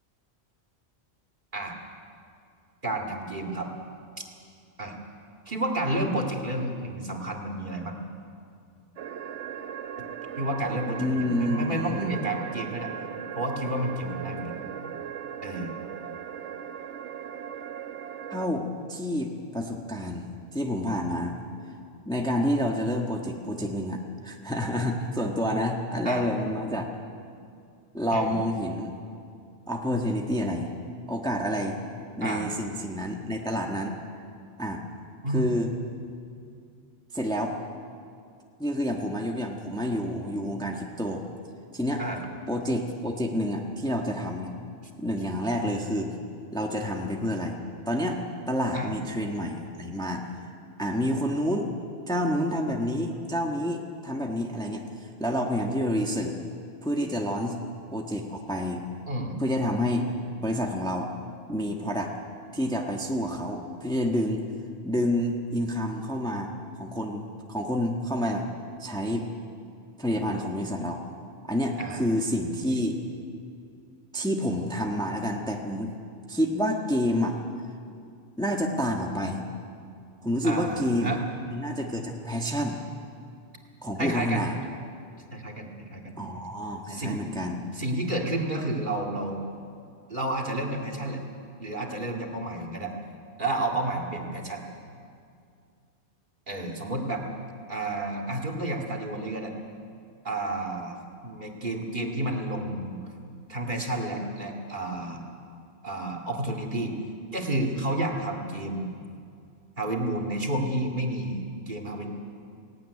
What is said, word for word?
อ่ะการทำเกมครับอ่ะคิดว่าการเริ่มโปรเจกต์เรื่องหนึ่งสำคัญมันมีอะไรบ้างคิดว่าการเริ่มโปรเจอืกต์เกมไม่ไม่ไม่ต้องพูดในการเกมด้วยนะเพราะว่าคิดว่ามันเกี่ยวกับได้กันเออเท่าที่ประสบการณ์ที่ผมผ่านมาในการที่เราจะเริ่มโปรเจกต์โปรเจกต์หนึ่งอะส่วนตัวนะอันแรอ่ะกเลยมันมาจากเรามองเห็น opportunity อะไรโอกาสอะไรในอ่ะสิ่งสิ่งนั้นในตลาดนั้นอ่ะอืคือมเสร็จแล้วนี่คืออย่างผมอายกอย่างผมมาอยู่อยู่วงการคริปโตทีเนี้ยอ่ะโปรเจกต์โปรเจกต์หนึ่งอ่ะที่เราจะทำเนี่ยหนึ่งอย่างแรกเลยคือเราจะทำไปเพื่ออะไรตอนเนี้ยตลาดอ่ะมีเทรนด์ใหม่อะไรมาอ่ามีคนนู้นเจ้านู้นทำแบบนี้เจ้านี้ทำแบบนี้อะไรเงี้ยแล้วเราพยายามที่จะรีเสิร์ชเพื่อที่จะลอนโปรเจกต์ออกไปอืมเพื่อจะทำให้บริษัทของเรามี Product ที่จะไปสู้กับเขาเพื่อจะดึงดึงอินคัมเข้ามาของคนของคนเข้ามาใช้ผลิตภัณฑ์ของบริษัทเรา อันเนี้ยอ่ะคือสิ่งที่ที่ผมทำมาแล้วกันแต่ผมคิดว่าเกมอ่ะน่าจะต่างออกไปผมรู้สึอ่ากว่าเกมฮะมันน่าจะเกิดจากแพชชั่นของผู้คล้ายๆกันพัฒนาคล้ายๆกันคล้ายๆกันอ๋อคสิ่งล้ายๆเหมือนกันสิ่งที่เกิดขึ้นก็คือเราเราเราอาจจะเริ่มจากแพชชั่นเลยหรืออาจจะเริ่มจากเป้าหมายก็ได้แล้วเอาเป้าหมายเปลี่ยนเป็นแพชชั่น เออสมมติแบบอ่าอ่ะยกตัวอย่างสตาร์ดิวอลเลยก็ได้อ่าในเกมเกมที่มันลงทั้งแฟชั่นและและอ่าอ่า opportunity ก็คือเขาอยากทำเกม Harvest Moon ในช่วงที่ไม่มีเกม Harvest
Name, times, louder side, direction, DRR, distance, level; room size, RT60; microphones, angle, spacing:
voice 1, 2.8-3.7 4.2-4.3 4.8-5.0 5.5-8.0 10.0-10.1 10.4-12.9 13.4-14.6 15.4-15.7 26.0-26.3 28.1-28.4 32.2-32.5 35.2-35.5 42.0-42.2 48.7-48.9 59.1-59.4 71.8-72.0 80.4-81.2 84.0-84.4 85.3-86.1 86.9-87.3 87.7-89.4 90.1-91.2 91.6-92.9 93.4-94.6 96.5-97.2 97.7-99.5 100.2-101.0 101.2-103.0 103.5-105.2 105.8-106.9 107.3-108.9 109.8-112.1, right 1 dB, 45° right, 0 dB, 2.3 m, -30 dB
sound 1, 9.0-18.5, right 9 dB, 80° right, 1.0 m, -38 dB
voice 2, 11.0-12.1 18.3-21.3 22.1-26.9 27.9-28.9 29.7-30.7 31.1-31.8 32.2-33.9 34.6-34.8 35.3-35.7 37.1-37.5 38.6-41.2 41.7-42.0 42.5-44.5 45.0-46.1 46.5-47.6 47.9-48.2 48.5-50.3 50.8-51.7 52.1-56.3 56.8-57.6 57.9-58.8 59.4-60.1 60.4-61.1 61.5-62.1 62.5-64.4 64.8-66.5 66.8-68.5 68.8-69.3 70.0-71.0 71.5-72.9 74.1-75.9 76.3-77.4 78.4-79.4 80.2-81.2 81.5-82.8 83.8-84.6 86.2-87.6, equal, 5° left, 1 dB, 1.3 m, -28 dB
18.0 x 16.5 x 9.6 m, 2.4 s
omnidirectional pair, 1.2 m